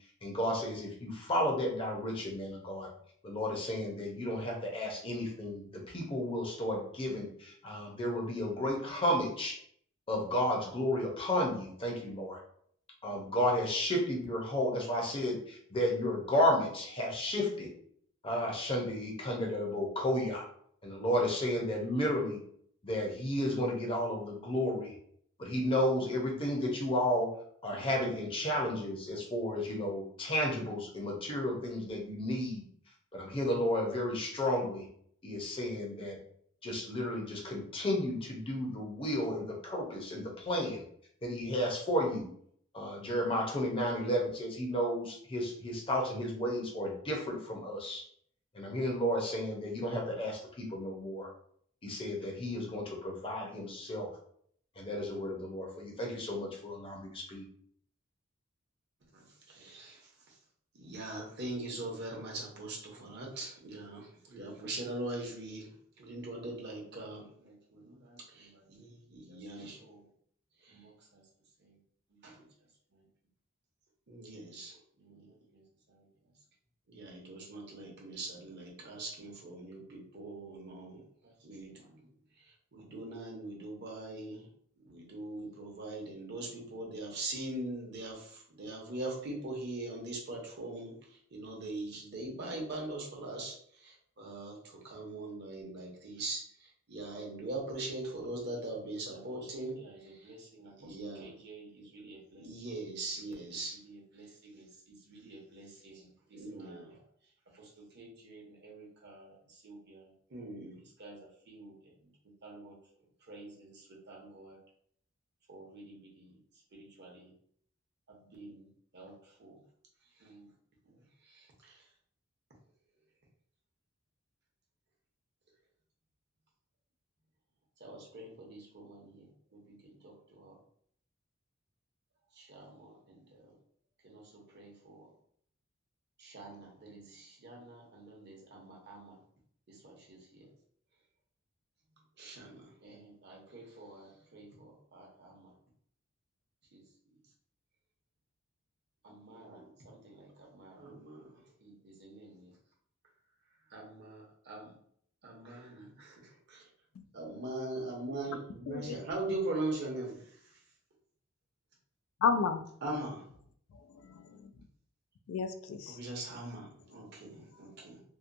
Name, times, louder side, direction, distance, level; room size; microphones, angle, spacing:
voice 1, 0.2-2.9 3.2-9.6 10.1-12.4 13.0-17.7 18.2-20.5 20.8-22.4 22.8-24.9 25.4-27.3 27.6-32.6 33.1-34.9 35.2-36.2 36.6-40.8 41.2-42.3 42.7-48.0 48.5-51.3 51.8-54.2 54.8-57.4, left 1 dB, 25° left, 0.6 m, -32 dB
voice 2, 59.1-60.1 60.7-65.7 66.0-70.0 70.6-71.2 71.6-71.8 72.1-72.4 72.9-73.0 74.1-75.6 75.9-76.0 76.9-82.1 82.4-84.5 84.8-90.9 91.3-107.0 107.5-111.2 111.5-111.7 112.4-112.7 113.3-114.6 115.5-116.3 116.7-117.3 118.1-118.7 118.9-119.1 119.4-119.6 120.2-120.5 120.8-120.9 121.3-121.8 127.8-130.5 132.4-133.5 134.0-135.1 136.2-139.2 139.7-140.5 142.2-145.5 146.7-146.8 149.0-152.5 153.7-154.7 155.2-156.6 157.1-160.3 162.8-163.2 165.9-168.0, right 2 dB, 55° right, 0.8 m, -43 dB
voice 3, 158.7-159.0 162.2-162.6 163.7-164.5 165.3-166.0, left 5 dB, 80° left, 0.3 m, -33 dB
2.8 x 2.2 x 2.5 m
head